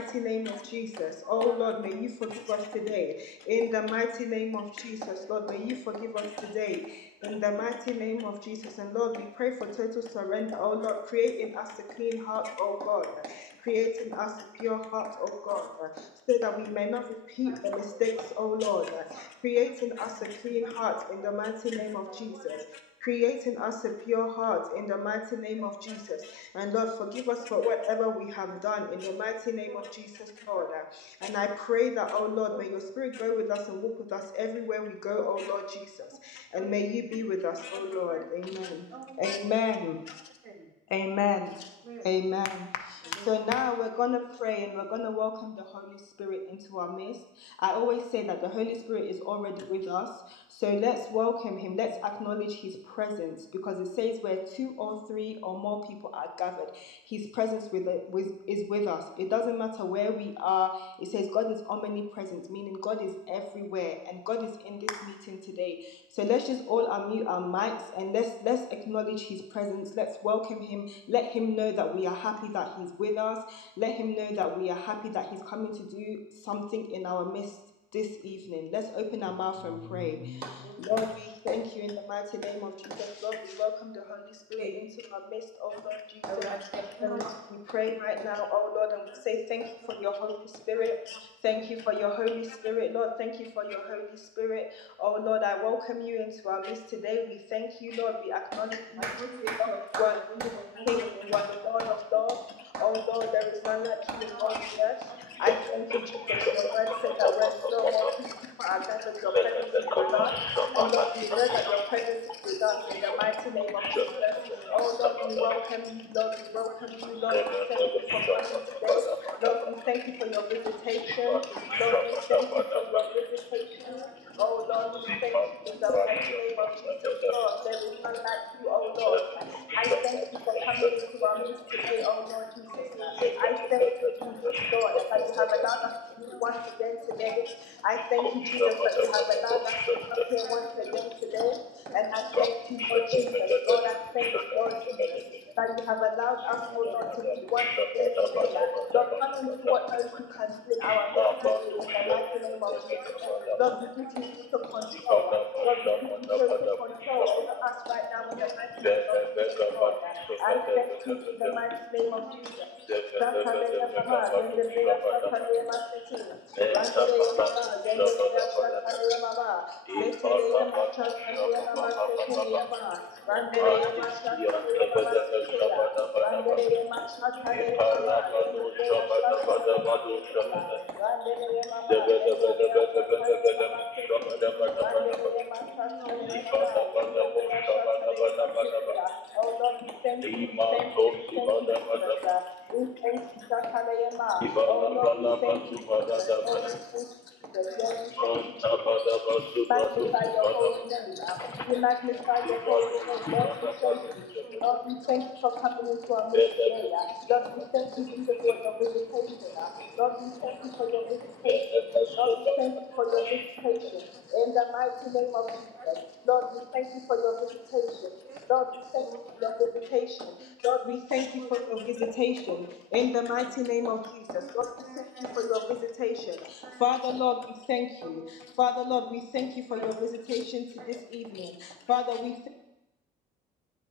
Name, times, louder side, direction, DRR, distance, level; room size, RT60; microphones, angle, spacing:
voice 1, 0.0-2.1 2.5-2.6 2.9-3.1 3.5-5.0 5.3-5.7 6.1-6.2 6.5-6.8 7.2-9.1 9.4-9.5 9.8-9.9 10.1-11.6 12.0-13.1 13.7-13.9 14.2-14.3 14.6-15.9 16.3-17.0 17.4-19.0 19.4-20.1 20.4-22.6 23.0-23.7 24.1-26.0 26.6-26.9 27.3-29.7 30.5-30.8 31.2-33.8 34.1-35.6 36.5-38.7 39.2-40.0 40.9-41.4 42.0-42.5 43.3-45.5 46.2-46.4 46.7-47.1 47.6-50.1 50.6-51.9 52.2-52.5 53.0-53.3 53.7-55.8 56.2-56.5 57.4-59.0 59.3-60.7 61.1-62.3 62.5-63.9 64.3-64.4 64.7-64.9 65.6-65.7 66.2-68.6 68.9-69.1 69.6-70.8 71.1-73.4 73.8-74.8 75.1-75.2 75.5-76.2 76.5-77.4 77.9-80.1 80.8-81.0 81.5-82.7 83.2-83.7 84.5-84.9 85.3-86.0 86.4-86.5 87.0-87.2 87.7-89.0 89.3-89.6 90.0-90.3 90.7-90.9 91.4-91.6 91.9-93.3 93.6-94.0 94.4-94.6 95.0-96.7 97.0-97.2 97.5-98.7 100.0-100.1 100.9-101.0 101.3-102.3 102.8-103.9 104.4-104.9 105.4-105.8 106.3-106.9 107.2-108.0 108.6-109.5 110.0-110.3 110.7-112.2 112.5-113.8 114.2-114.3 114.7-116.7 117.2-117.4 117.7-117.8 118.8-119.1 119.4-119.6 119.9-120.4 120.9-121.4 121.8-122.4 122.7-123.0 123.5-123.6 124.4-124.8 125.2-125.4 125.8-126.7 127.3-128.4 128.6-129.2 129.8-130.2 130.9-131.4 131.9-132.4 133.0-133.1 133.4-133.8 134.7-135.8 136.4-136.5 136.8-136.9 137.2-137.3 137.8-138.3 138.7-139.7 140.3-140.6 140.9-141.0 141.3-141.5 141.9-142.5 142.9-144.3 144.6-144.7 145.6-147.0 147.5-147.6 147.9-148.1 148.3-148.7 148.9-149.0 149.3-150.0 150.4-150.5 150.8-151.1 151.6-152.7 153.6-154.0 154.7-155.4 155.6-155.7 156.4-156.5 157.1-159.2 159.7-160.1 160.4-161.1 161.4-162.2 163.2-163.7 164.1-165.8 166.1-166.2 166.7-169.6 170.0-173.0 173.3-174.4 174.6-175.1 175.5-175.9 176.2-178.3 178.6-180.0 180.5-180.7 181.0-182.3 182.6-184.3 184.8-186.9 187.2-187.9 188.1-188.3 188.9-189.1 189.3-189.7 190.0-190.2 190.7-190.9 191.4-191.5 192.0-192.4 192.7-193.2 193.5-195.1 195.4-195.6 196.1-196.6 196.9-197.0 197.5-197.9 198.2-198.4 199.1-199.2 199.7-199.8 200.1-201.4 201.7-203.5 203.8-204.0 204.6-204.8 205.1-206.4 206.7-207.0 207.3-207.4 207.7-207.9 209.1-209.2 209.6-209.7 210.0-210.1 210.4-210.5 210.8-211.0 211.4-211.6 212.2-212.3 212.6-212.7 213.0-213.2 213.6-213.7 214.3-215.4 215.9-216.0 216.3-216.4 216.7-216.8 217.1-217.3 217.7-217.9 218.5-218.6 218.9-219.0 219.4-219.5 219.9-220.0 220.6-221.3 221.5-221.8 222.2-222.6 222.9-224.0 224.5-224.6 225.4-225.6 226.0-226.3 226.8-227.3 227.7-228.2 228.6-229.9 230.3-230.6 231.1-231.5 231.9-232.5, left 9 dB, 85° left, 6 dB, 0.7 m, -29 dB
voice 2, 1.3-1.7 3.6-3.7 5.0-5.6 6.2-6.3 9.1-9.2 11.9-12.0 12.8-12.9 16.4-16.5 17.4-18.3 19.1-19.2 19.6-19.7 20.6-21.3 22.1-22.6 25.6-26.0 26.7-26.8 28.5-28.6 29.7-29.9 30.5-30.6 32.5-32.6 35.2-35.3 36.5-36.9 38.0-38.2 38.9-39.4 40.4-40.7 41.8-42.1 43.0-43.2 80.4-81.0 81.5-81.7 84.6-84.7 86.2-87.3 89.9-90.0 90.7-90.9 91.5-91.6 98.5-98.6 99.0-101.4 102.7-103.0 103.6-103.7 104.1-104.6 105.1-105.5 106.2-106.5 108.7-108.8 110.3-110.4 110.7-110.8 112.2-113.0 113.9-114.7 116.5-116.7 117.0-117.3 118.4-118.5 118.8-119.0 119.3-119.4 120.5-120.7 121.0-121.8 123.8-125.0 125.3-125.4 125.7-126.2 127.6-128.1 128.6-128.8 129.3-129.6 130.5-130.6 132.7-133.4 134.2-134.6 136.3-136.6 137.0-137.4 140.4-140.9 141.3-141.4 141.8-142.0 144.5-144.7 146.4-147.0 148.0-148.1 148.9-149.1 151.3-151.5 152.9-153.5 154.0-154.9 157.1-157.3 158.2-158.5 158.8-158.9 160.6-160.7 161.6-161.7 162.0-162.8 167.5-167.6 168.5-168.7 170.6-170.7 171.3-171.7 173.0-173.1 173.3-173.4 176.9-178.0 180.4-180.6 181.3-181.7 183.2-183.3 184.2-184.7 185.6-186.3 186.5-186.6 186.9-187.1 187.5-187.6 189.4-189.8 190.3-190.8 191.4-191.6 192.7-192.8 193.1-193.2 195.0-195.2 196.0-196.1 197.4-198.0 199.3-199.5 200.0-200.1 201.7-201.8 202.3-202.4 203.1-203.2 204.4-204.7 205.0-205.6 208.7-208.9 210.7-211.1 212.9-213.3 213.6-213.7 214.4-214.5 215.8-215.9 218.3-218.4 218.9-219.2 221.2-221.7 222.5-222.6 224.3-224.5 224.8-225.5 226.6-226.9 228.0-228.3 229.7-229.9 230.8-231.0, right 4 dB, 70° right, 0 dB, 1.5 m, -42 dB
voice 3, 105.5-108.1 109.3-111.8 113.1-113.2 113.8-114.2 114.7-114.8 115.2-115.6 117.2-118.6 118.9-119.2 119.4-119.7 121.1-121.4 121.7-123.0 124.9-127.3 129.1-129.2 129.7-130.2 130.5-130.9 131.4-131.9 133.1-133.5 133.8-134.1 134.4-135.7 138.2-140.0 142.3-142.5 142.8-144.6 145.0-145.1 145.3-145.4 146.8-146.9 147.2-149.2 149.5-149.7 150.8-151.6 151.9-152.2 152.5-153.0 153.3-153.6 155.1-157.3 158.8-161.2 161.4-161.5 162.9-165.3 166.6-167.5 167.9-168.8 169.9-170.9 171.2-172.6 173.6-174.1 174.4-176.6 177.5-180.8 181.9-185.0 186.3-189.0 190.2-192.2 194.4-196.7 198.2-200.1 200.4-200.7 201.4-201.5 202.3-204.4 206.3-206.7 208.4-208.5 209.8-209.9 211.4-212.6 213.1-213.5, left 4 dB, 20° left, 3 dB, 0.3 m, -28 dB
8.5 x 4.2 x 4.2 m, 0.92 s
cardioid pair, 110°, 17 cm